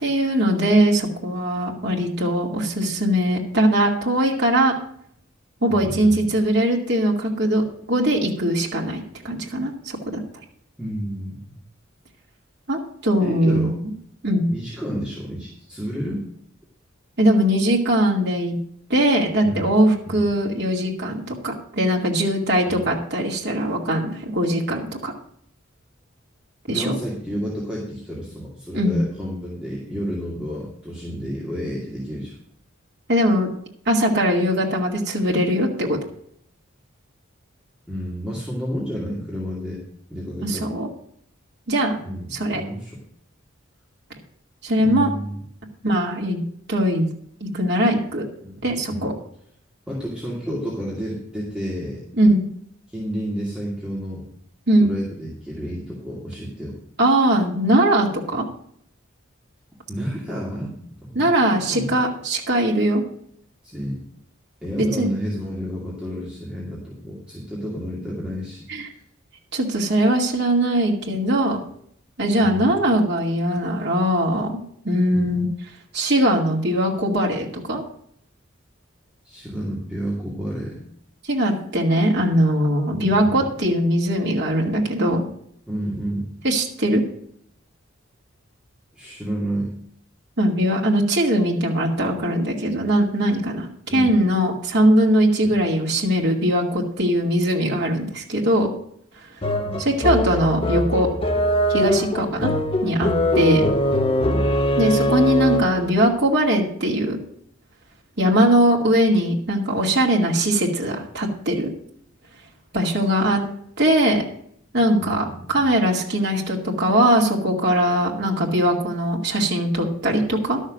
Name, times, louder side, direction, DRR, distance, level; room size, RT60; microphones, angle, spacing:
voice 1, 0.0-4.7 5.6-10.2 12.7-13.8 14.2-14.5 17.2-18.6 18.9-25.1 26.7-27.0 28.7-29.0 33.1-33.5 33.9-36.0 40.4-40.9 41.7-42.0 42.3-42.6 44.6-45.1 45.8-46.4 46.7-47.1 47.4-48.2 48.6-49.1 52.2-52.4 54.7-54.9 57.0-58.5 61.2-63.0 64.8-65.1 68.7-68.9 69.5-71.6 72.2-74.6 74.8-75.5 75.9-77.8 81.3-85.3 86.4-87.0 90.4-98.7 99.8-101.1 101.7-102.5 102.8-103.6 104.8-107.2 108.2-111.7 112.7-113.4 113.8-114.2 114.7-120.6, right 1 dB, 55° right, -2 dB, 2.3 m, -20 dB
voice 2, 5.7-6.2 10.8-11.6 13.2-13.8 14.5-16.2 19.4-19.7 20.1-20.3 22.7-23.0 26.7-32.3 37.9-39.8 40.1-40.7 42.0-43.0 44.8-45.4 48.4-49.1 49.9-52.0 52.9-54.3 54.8-56.8 59.9-62.0 63.6-64.0 64.6-68.6 68.9-69.0 72.4-72.8 75.1-75.4 79.2-80.8 82.9-83.4 85.7-86.3 88.9-89.7 93.9-94.1 95.5-95.6 99.6-99.9 103.5-103.7 104.3-104.5 115.0-115.7, equal, 5° right, -6 dB, 2.5 m, -30 dB
sound 1, 99.4-105.9, equal, 30° left, 0.9 m, -22 dB
12.0 x 6.5 x 6.3 m, 0.65 s
head